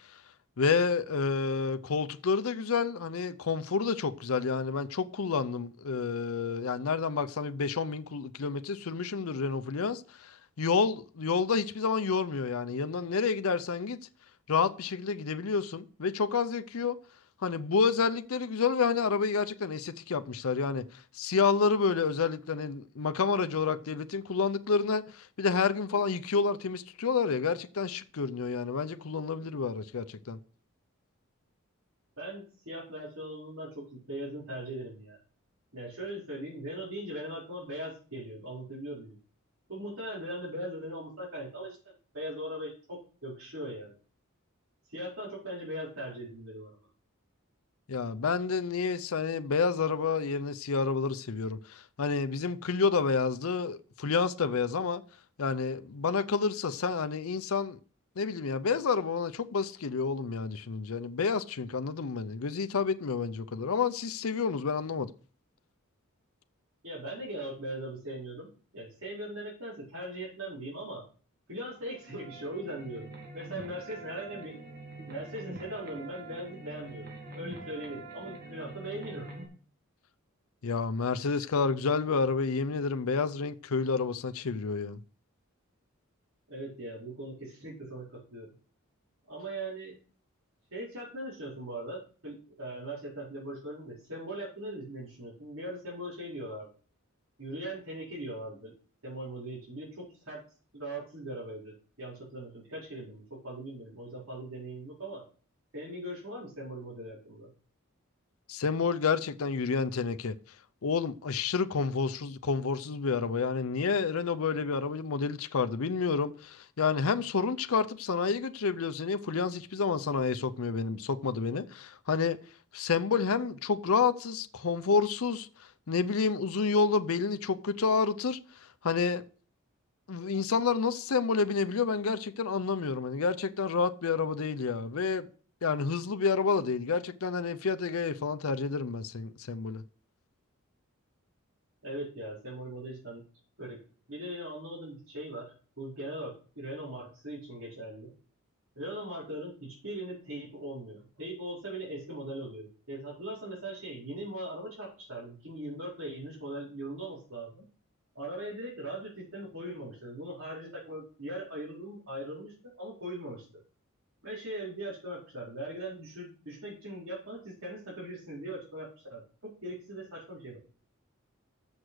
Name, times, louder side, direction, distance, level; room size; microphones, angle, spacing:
voice 1, 0.6-14.0 14.5-17.0 17.4-20.8 21.1-30.4 47.9-55.0 55.4-57.8 58.2-65.1 80.6-85.0 108.5-110.3 110.8-122.4 122.7-125.5 125.9-128.4 128.8-129.2 130.1-135.3 135.6-139.8, left 5 dB, 80° left, 0.6 m, -29 dB
voice 2, 32.2-35.2 35.7-39.2 39.7-43.9 44.9-46.9 66.8-68.5 68.7-71.0 71.5-74.5 75.1-77.0 77.3-79.3 86.5-88.5 89.3-89.9 90.7-96.7 97.4-98.7 99.0-100.4 100.7-105.2 105.7-107.5 141.8-143.2 143.6-143.8 144.1-148.1 148.7-157.6 158.1-163.4 164.2-170.6, right 1 dB, 70° right, 4.7 m, -40 dB
sound 1, 71.8-79.5, right 2 dB, 45° right, 2.3 m, -45 dB
7.3 x 6.5 x 6.3 m
head